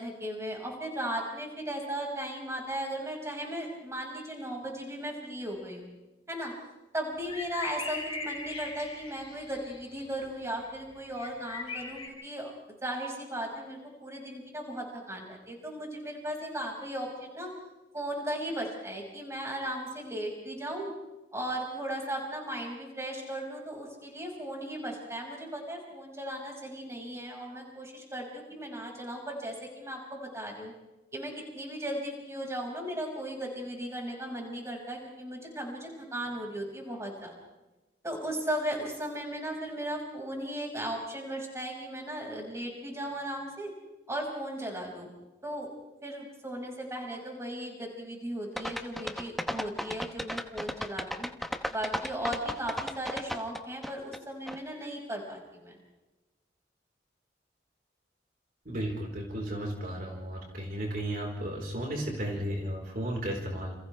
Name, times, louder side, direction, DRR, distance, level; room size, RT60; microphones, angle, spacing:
voice 1, 0.0-5.9 6.3-6.5 6.9-17.5 17.9-20.9 21.3-30.7 31.1-37.3 38.0-43.7 44.1-45.1 45.4-45.7 46.0-51.3 51.7-55.7, right 1 dB, 15° right, -1 dB, 5.5 m, -36 dB
sound 1, 7.2-10.3 10.5-12.1, left 3 dB, 30° left, 5.7 m, -40 dB
sound 2, 48.6-54.2 54.5-54.6, equal, ahead, 0.9 m, -34 dB
voice 2, 58.7-63.8, right 1 dB, 50° right, 0 dB, 4.2 m, -34 dB
30.0 x 27.0 x 3.4 m, 1.1 s
head